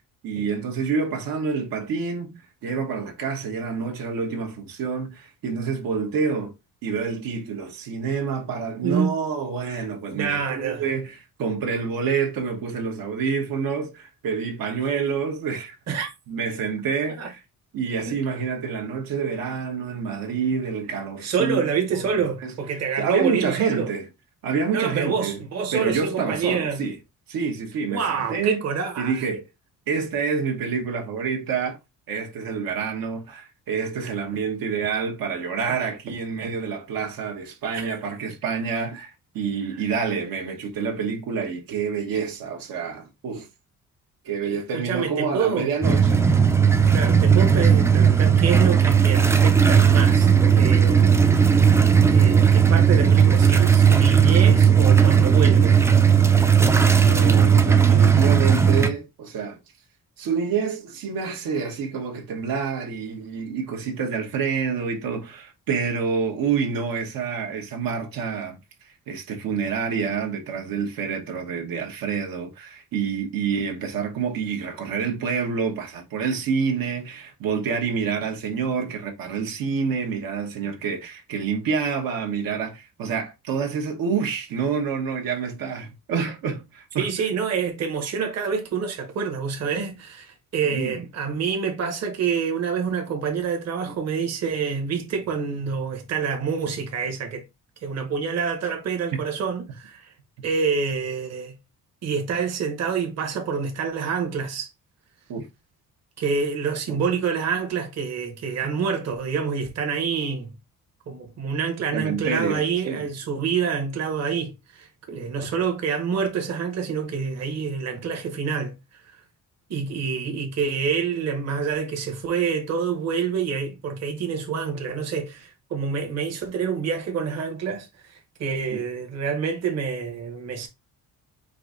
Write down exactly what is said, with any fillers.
Y entonces yo iba pasando en el patín, ya iba para la casa, ya era noche, era la última función, y entonces volteo y veo el título, Cinema para... Ujú. No, bueno, pues me No, no. detuve, compré el boleto, me puse los audífonos, pedí pañuelos, me senté, y así imagínate, la noche de verano en Madrid, el ¿Solo? ¿La viste calorcito, el solo? fresco. Porque te agarró Había mucha volviendo solo. gente, había No, mucha no, pero vos, gente, vos pero solo, yo sin estaba solo, compañía. sí, sí, sí, sí, me ¡Wow! ¡Qué senté y coraje! dije, esta es mi película favorita, este es el verano, este es el ambiente ideal para llorar aquí en medio de la plaza de España, Parque España, y, y dale, me, me chuté la película y qué belleza, o sea, uff, qué belleza, terminó Escúchame, te como a la puedo, medianoche. claro, te puedo pre- preguntar qué es lo que te afecta más. Eh, eh, ¿qué parte de la película? Si, si niñez o cuando vuelve. Definitivamente, o sea, su niñez sí me hace así como que temblar y, y- y cositas de Alfredo y todo, pero uy, no, esa, esa marcha este, funeraria detrás del féretro de, de Alfredo y, y empezar como y recorrer el pueblo, pasar por el cine, voltear y mirar al señor que reparó el cine, mirar al señor que, que limpiaba, mirar a, o sea, todas esas, uy, no, no, no, ya me está. Sí, sí, no, eh, te emociona cada vez que uno se acuerda, ¿vos sabés? Eh, Sí. a mí me pasa que una vez una compañera de trabajo me dice, ¿viste cuando está la música esa que, que es una puñalada trapera al corazón? Eh, y está él sentado y pasa por donde están las anclas, Uf, que lo simbólico de las anclas que, que han muerto, digamos, y están ahí como, como un ancla, han anclado cementerio, ahí, eh, sí. su vida anclado ahí. Eh, no solo que han muerto esas anclas, sino que ahí el anclaje final. Y, y- y que él, más allá de que se fue, todo vuelve y ahí- porque ahí tiene su ancla. No sé, como me, me hizo tener un viaje con las anclas que realmente me, me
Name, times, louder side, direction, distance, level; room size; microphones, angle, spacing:
voice 1, 0.2-6.5 6.8-15.7 16.3-17.4 17.7-21.6 21.9-22.5 23.0-24.1 24.4-25.4 25.7-27.0 27.3-28.6 29.0-29.4 29.9-31.8 32.1-43.5 44.2-46.2 57.0-59.6 60.2-68.6 69.1-87.1 90.6-91.1 99.1-99.2 105.3-105.4 106.9-107.0 111.9-113.1 128.7-128.8, right 5 dB, 80° right, 1.2 m, -27 dB
voice 2, 8.8-9.1 10.1-10.8 15.9-16.1 17.2-17.3 18.0-18.2 21.2-23.9 24.7-26.8 27.9-29.3 37.7-38.0 39.7-39.8 44.4-45.7 46.9-51.6 52.1-55.9 87.0-97.4 97.8-100.1 100.4-101.5 102.0-104.7 106.2-110.5 111.1-118.7 119.7-130.7, right 6 dB, 50° right, 1.1 m, -27 dB
sound 1, 45.8-58.9, right 7 dB, 10° right, 0.3 m, -16 dB
4.8 x 2.6 x 3.7 m
cardioid pair, 145°, 34 cm